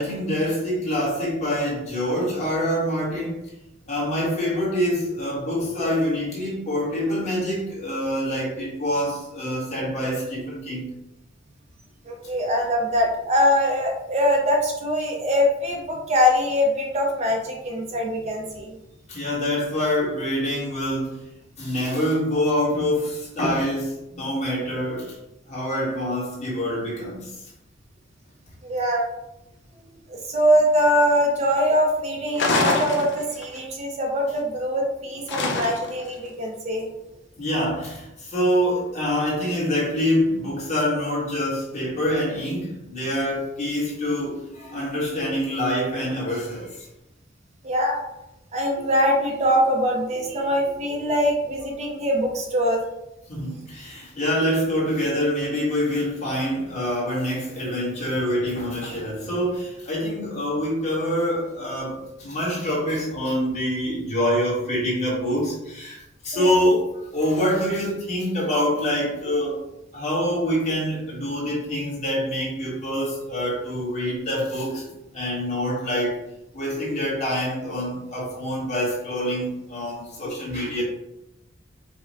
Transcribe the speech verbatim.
I think that's the classic by George R. R. Martin. Uh, my favorite is uh, books are uniquely portable magic, uh, like it was uh, said by Stephen King. Okay, I love that. Uh, uh, that's true. Every book carry a bit of magic inside. We can see. Yeah, that's why reading will never go out of styles, no matter how advanced the world becomes. Yeah. So the joy of reading is not about the series. It's about the growth, peace, and imaginary. We can say. Yeah, so uh, I think exactly books are not just paper and ink, they are keys to understanding life and ourselves. Yeah. I'm glad we talk about this. Now I feel like visiting a bookstore. Yeah, let's go together. Maybe we will find uh, our next adventure waiting on a shelf. So I think uh, we cover uh, much topics on the joy of reading the books. So, uh, what do you think about like uh, how we can do the things that make people uh, to read the books and not like wasting their time on a phone by scrolling on social media?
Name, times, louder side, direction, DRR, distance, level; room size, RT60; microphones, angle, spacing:
voice 1, 0.0-3.4 3.9-10.9 19.1-21.2 21.6-25.2 25.5-27.4 37.4-46.9 53.3-66.0 66.2-69.6 69.9-76.2 76.5-80.8, equal, 35° left, -5 dB, 1.3 m, -25 dB
voice 2, 12.1-18.7 28.6-29.0 30.1-36.9 47.6-48.0 48.5-52.8 66.3-66.5 76.7-76.9, equal, 35° right, 0 dB, 0.5 m, -23 dB
Scooter Fall Over Impact Fiberglass Asphalt, 32.4-33.6 35.3-36.1, left 2 dB, 60° left, 0.6 m, -24 dB
4.8 x 2.0 x 2.7 m, 0.89 s
head